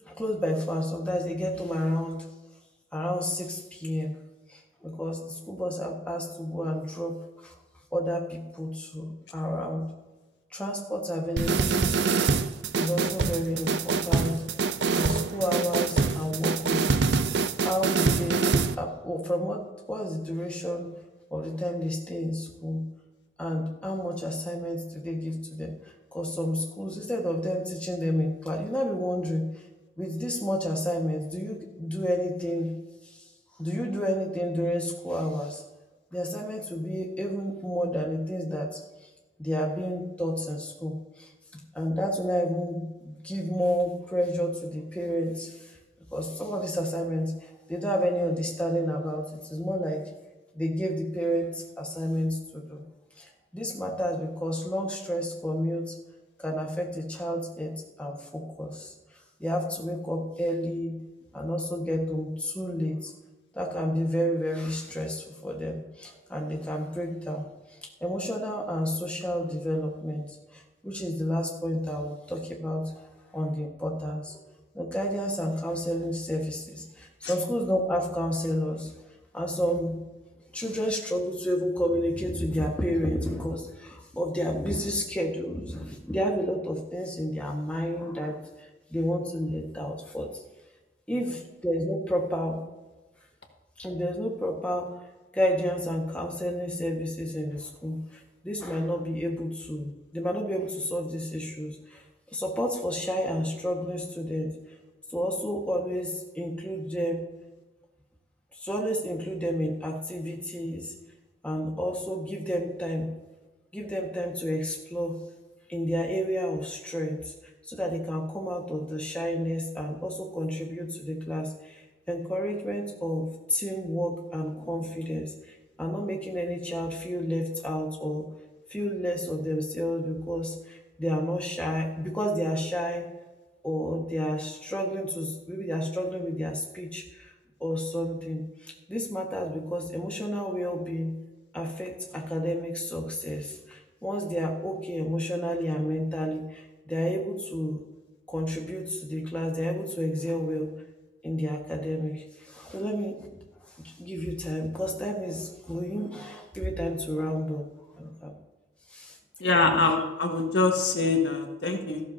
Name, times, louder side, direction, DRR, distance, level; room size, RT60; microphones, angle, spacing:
voice 1, 0.0-2.2 2.9-4.2 4.5-7.5 7.9-9.9 10.5-12.3 12.7-14.5 14.9-16.9 17.6-18.5 18.8-19.6 19.9-20.9 21.3-22.8 23.4-29.6 30.0-32.7 33.0-33.2 33.6-35.6 36.1-39.1 39.4-45.8 46.1-50.0 50.5-52.9 53.2-55.9 56.4-61.0 61.3-63.1 63.5-67.5 67.8-73.1 73.3-74.4 74.7-78.9 79.3-80.0 80.5-90.4 91.1-92.6 93.8-95.0 95.3-104.8 105.1-107.3 108.5-110.9 111.4-113.1 113.7-115.2 115.7-117.3 117.7-128.3 128.7-133.0 133.6-137.3 137.6-141.1 141.5-147.8 148.3-150.7 151.2-157.6 158.0-158.3 158.9-159.2 159.5-159.8, equal, 5° left, -1 dB, 1.5 m, -31 dB
sound 1, 11.4-18.8, right 4 dB, 80° right, 0.6 m, -25 dB
voice 2, 159.4-162.0, left 3 dB, 80° left, 3 dB, 1.6 m, -24 dB
14.0 x 12.5 x 2.8 m, 1.2 s
head